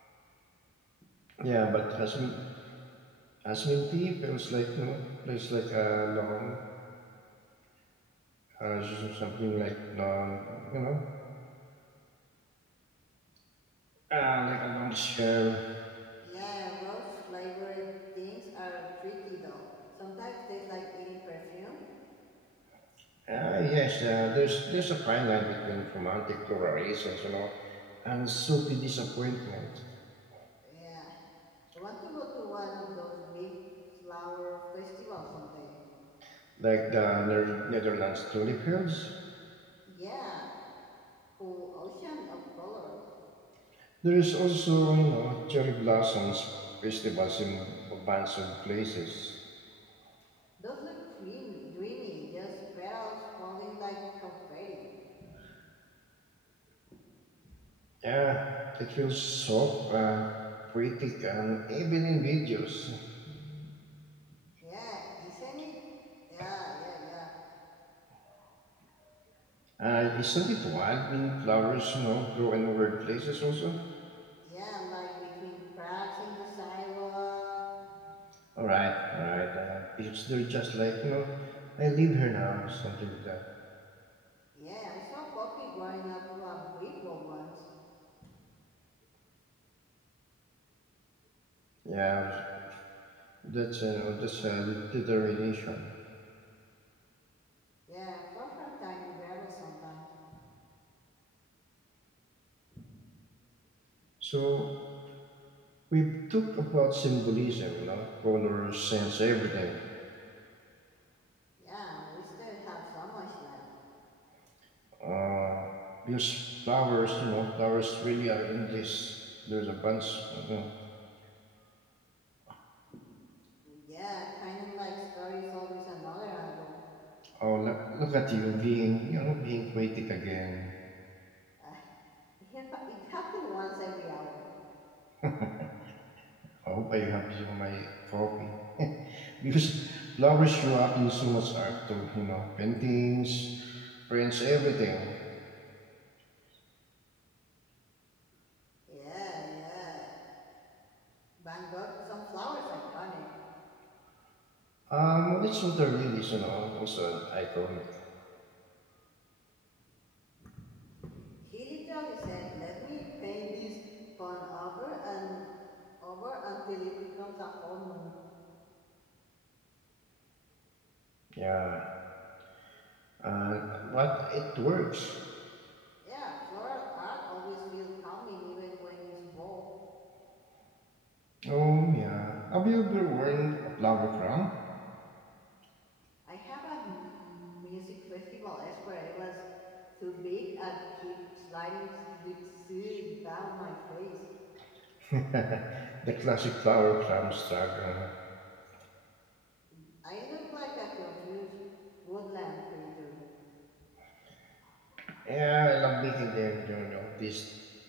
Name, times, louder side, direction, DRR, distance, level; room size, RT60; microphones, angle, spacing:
voice 1, 1.4-2.4 3.4-6.6 8.5-11.1 14.1-15.8 23.3-29.8 30.3-30.5 36.2-39.1 44.0-46.5 46.8-49.4 55.4-55.6 58.0-60.4 60.7-63.0 69.8-73.8 78.6-83.4 91.8-92.4 92.7-92.8 93.4-95.9 104.2-104.7 105.9-109.8 115.0-115.7 116.0-119.2 119.5-120.7 122.5-122.6 127.3-130.7 135.2-135.7 136.6-145.1 154.9-157.9 171.3-171.9 172.7-172.8 173.2-175.2 181.4-184.6 194.6-194.7 195.0-198.1 204.0-204.3 205.0-207.5, right 2 dB, 35° right, 3 dB, 0.6 m, -30 dB
voice 2, 16.2-19.7 19.9-21.8 23.3-23.4 30.6-31.2 31.7-33.5 34.0-35.8 39.9-40.5 41.4-43.0 50.4-55.4 56.9-57.0 57.4-57.6 63.2-63.7 64.3-65.8 66.3-67.3 68.2-68.5 69.0-69.1 74.4-77.6 84.5-87.7 88.2-88.4 97.9-100.0 102.7-102.8 111.6-113.6 122.9-123.0 123.6-126.7 131.6-131.8 132.4-134.4 148.9-150.1 151.4-153.3 160.4-160.5 160.8-163.8 164.2-165.5 166.0-168.1 176.0-179.7 186.2-189.4 190.0-194.2 199.7-201.6 202.0-203.2 204.6-205.4, left 1 dB, 15° left, -4 dB, 3.1 m, -42 dB
21.5 x 18.5 x 2.3 m, 2.6 s
head